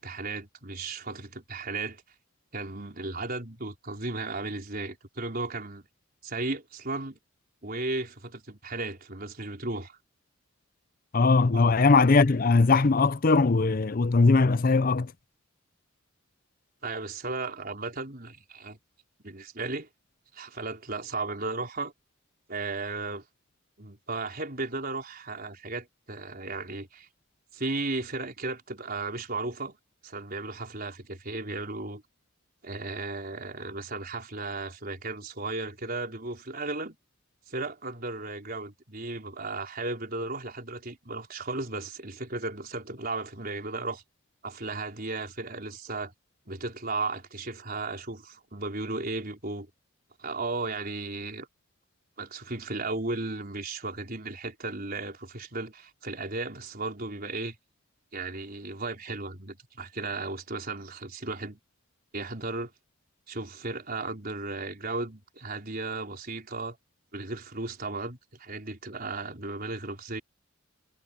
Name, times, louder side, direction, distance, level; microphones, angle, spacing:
voice 1, 0.0-2.0 2.5-5.9 6.2-7.2 7.6-10.0 16.8-18.8 19.2-19.9 20.3-21.9 22.5-23.2 23.8-27.1 27.5-29.8 30.0-32.0 32.6-37.0 37.5-44.0 44.4-46.1 46.5-49.7 50.2-51.5 52.2-57.6 58.1-61.6 62.1-62.7 63.3-66.8 67.1-70.2, right 3 dB, 45° right, 4.6 m, -35 dB
voice 2, 11.1-15.1, left 3 dB, 45° left, 0.6 m, -20 dB
head